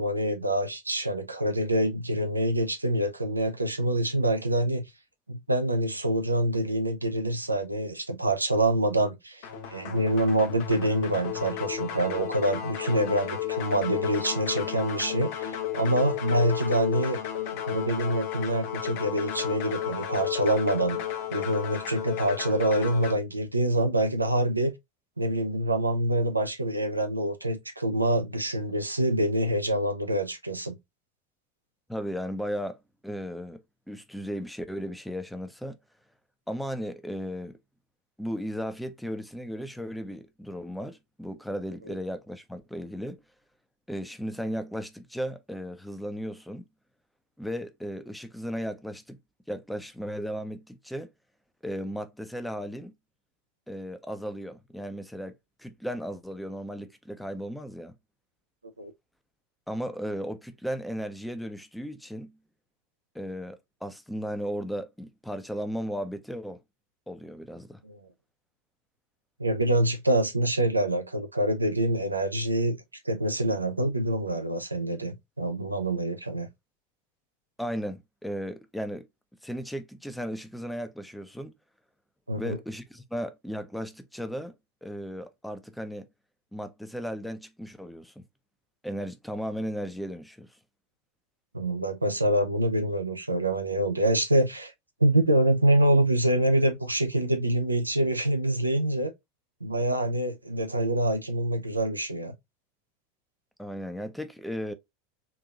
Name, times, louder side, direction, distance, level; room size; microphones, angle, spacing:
voice 1, 0.0-4.9 5.3-17.2 17.7-21.0 21.3-24.7 25.2-30.8 41.9-42.0 58.8-58.9 67.8-68.0 69.4-72.8 73.0-76.5 82.3-82.6 91.5-94.7 95.0-99.1 99.6-102.4, right 1 dB, 85° right, 0.5 m, -26 dB
sound 1, 9.4-23.1, left 10 dB, 55° left, 0.7 m, -33 dB
voice 2, 31.9-32.8 33.0-33.6 33.9-35.8 36.5-37.6 38.2-43.2 43.9-46.7 47.4-49.2 49.5-51.1 51.6-52.9 53.7-57.9 59.7-62.3 63.1-66.6 67.1-67.8 77.6-79.1 79.4-81.5 82.4-84.5 84.8-86.1 86.5-88.2 88.8-90.5 103.6-104.7, equal, ahead, 0.6 m, -35 dB
3.9 x 2.7 x 2.4 m
figure-of-eight pair, 80°, 0 cm